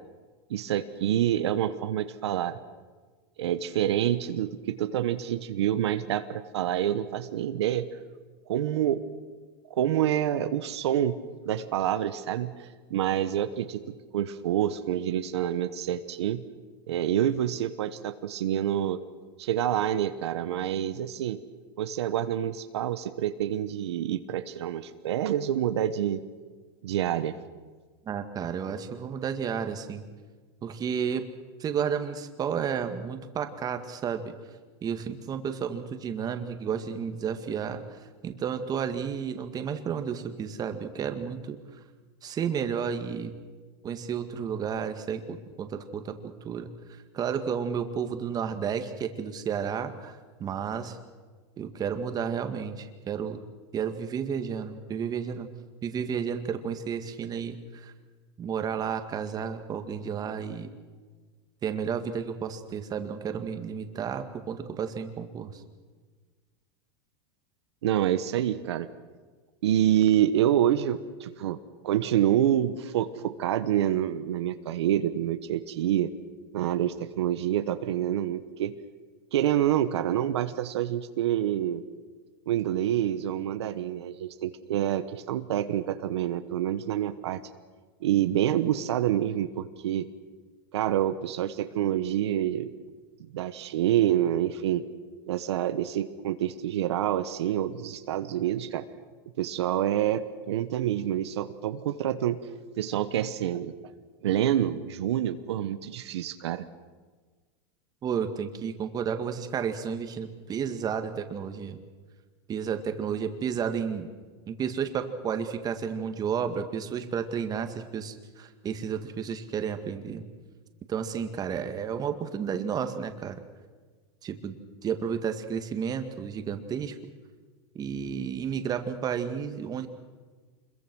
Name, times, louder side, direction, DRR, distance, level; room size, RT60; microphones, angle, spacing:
voice 1, 0.5-2.6 3.4-7.9 8.5-9.0 9.7-11.2 11.4-13.8 14.1-16.4 16.9-19.0 19.4-21.4 21.8-26.2 26.8-27.4 67.8-68.9 69.6-71.6 71.8-76.1 76.5-78.8 79.3-81.8 82.5-87.4 88.0-90.1 90.7-92.7 93.3-94.8 95.3-98.8 99.4-102.4 102.8-103.7 104.2-106.7, right 11 dB, 85° right, 10 dB, 1.2 m, -27 dB
voice 2, 28.1-30.1 30.6-31.3 31.6-34.3 34.8-41.6 42.2-43.3 43.8-46.7 47.1-51.0 51.6-53.4 53.7-55.5 55.8-57.9 58.4-60.8 61.6-65.6 108.0-111.8 112.5-114.1 114.5-120.3 120.9-123.4 124.2-127.0 127.8-129.9, right 7 dB, 30° right, 7 dB, 1.9 m, -32 dB
26.0 x 22.0 x 6.3 m, 1.4 s
supercardioid pair, 130°, 14 cm